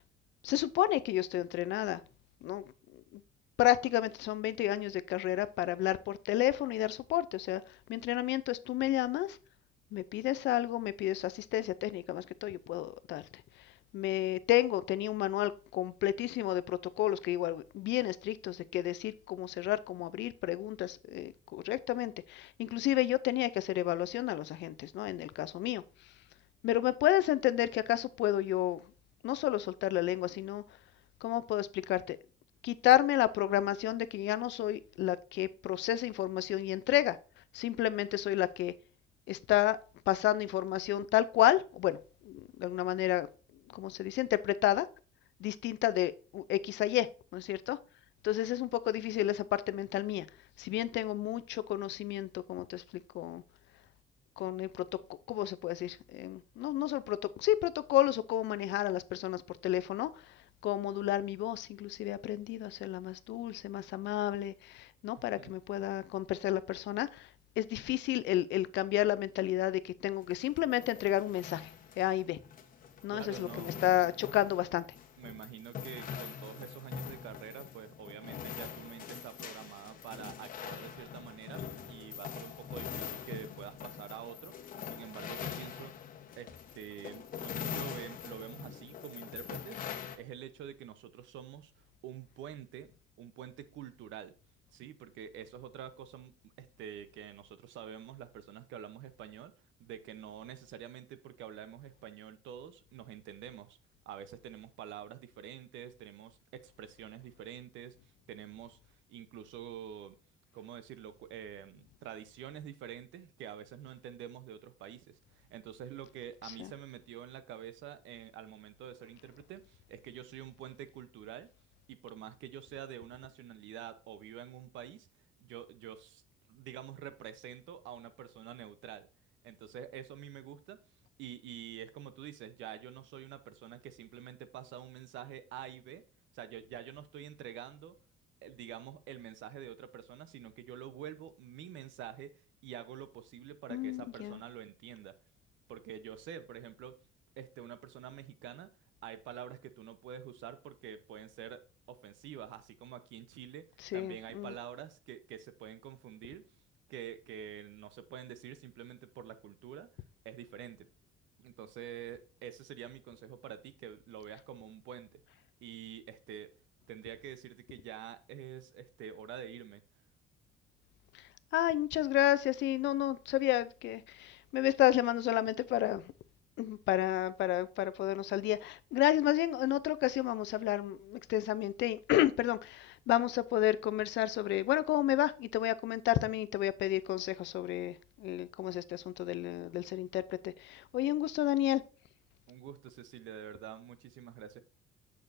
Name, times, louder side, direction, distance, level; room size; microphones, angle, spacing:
voice 1, 0.4-2.0 2.4-2.6 3.1-3.2 3.6-9.4 9.9-13.2 13.9-25.8 26.6-28.8 29.2-30.6 31.2-32.2 32.6-37.2 37.5-38.7 39.3-39.8 40.1-43.3 43.7-44.9 45.4-47.8 48.2-50.3 50.6-52.8 53.1-53.4 54.4-54.9 55.3-60.3 60.6-67.3 67.6-72.4 73.0-74.8 116.6-116.7 143.7-144.4 153.9-154.5 171.1-171.2 171.5-176.1 176.6-191.8, left 14 dB, 65° left, 0.5 m, -31 dB
voice 2, 65.2-65.5 73.1-73.7 75.2-81.6 81.9-85.9 86.4-89.9 90.1-91.7 92.0-92.9 93.2-94.3 94.7-99.5 99.8-103.8 104.1-110.2 110.5-121.5 121.9-125.1 125.4-126.2 126.5-129.1 129.4-130.8 131.2-136.0 136.3-138.0 138.4-145.2 145.7-147.0 147.4-148.7 149.0-151.6 151.9-153.7 153.9-156.4 156.9-159.9 160.2-160.9 161.4-165.2 165.6-166.5 166.9-169.8 192.5-194.6, right 10 dB, 80° right, 0.8 m, -47 dB
sound 1, 70.2-90.2, left 8 dB, 45° left, 1.1 m, -44 dB
7.5 x 6.6 x 2.6 m
cardioid pair, 175°, 19 cm